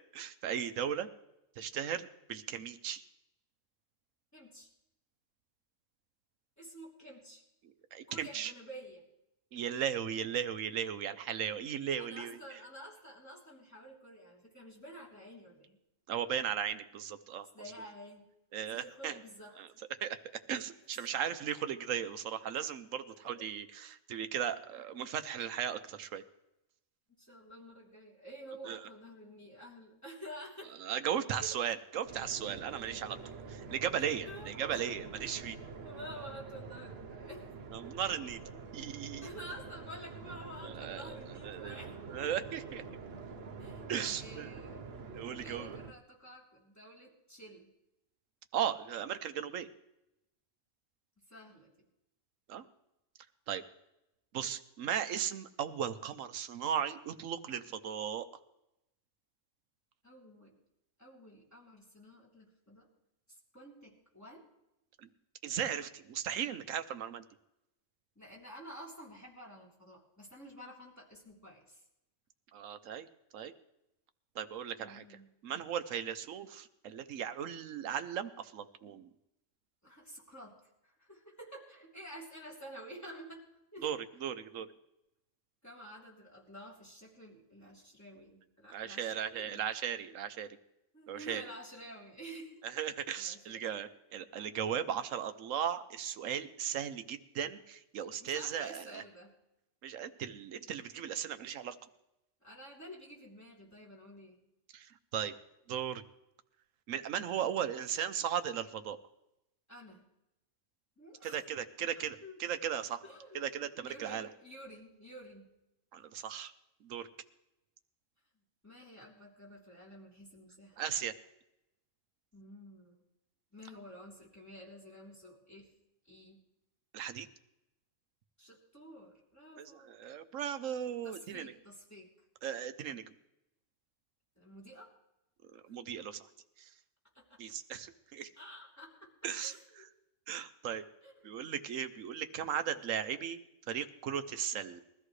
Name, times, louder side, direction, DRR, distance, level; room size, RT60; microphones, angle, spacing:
voice 1, 0.1-1.1 1.6-3.0 7.9-8.5 9.5-12.4 16.1-17.5 18.5-19.2 19.6-19.7 20.0-26.2 28.7-28.8 30.8-33.2 33.5-35.6 37.7-38.4 38.7-39.3 40.6-41.2 41.4-41.8 42.1-42.8 43.9-44.5 45.1-45.8 48.5-49.7 52.5-52.7 53.5-53.6 54.3-58.3 65.4-67.2 72.5-73.1 73.3-73.5 74.3-75.0 75.4-79.1 83.8-84.7 88.7-90.5 91.1-91.4 92.6-99.0 99.8-101.8 104.7-105.4 105.7-106.0 106.9-109.0 111.2-113.0 113.3-114.3 115.9-116.5 116.8-117.1 120.8-121.1 126.9-127.3 129.6-131.5 132.4-133.0 135.5-136.3 136.6-136.7 137.4-138.3 139.2-139.6 140.3-140.8 141.2-143.4 143.7-144.8, right 9 dB, 75° right, 10 dB, 1.2 m, -37 dB
voice 2, 4.3-4.7 6.6-7.4 8.1-9.1 12.0-15.8 17.5-18.2 18.7-19.5 21.0-21.1 23.1-23.2 27.2-30.9 31.3-31.6 34.2-35.0 35.7-37.5 39.2-41.9 43.6-44.8 45.4-47.7 51.3-51.7 60.0-60.6 61.0-62.9 63.3-64.5 68.1-71.8 74.8-75.3 79.8-80.5 80.8-83.5 83.7-84.0 85.6-89.6 90.0-90.1 90.9-92.6 93.2-93.6 98.2-99.3 102.4-104.4 109.7-110.1 111.0-111.4 111.9-112.4 113.0-113.4 113.7-115.5 118.6-120.8 122.3-123.0 123.5-125.7 126.0-126.4 128.4-129.9 131.0-132.1 134.4-134.9 137.1-137.4 138.3-139.1 139.4-139.9 141.0-141.5, equal, 10° left, -4 dB, 3.4 m, -50 dB
sound 1, 32.0-45.9, right 4 dB, 55° right, 1.0 m, -46 dB
21.5 x 14.0 x 3.2 m, 0.88 s
omnidirectional pair, 1.4 m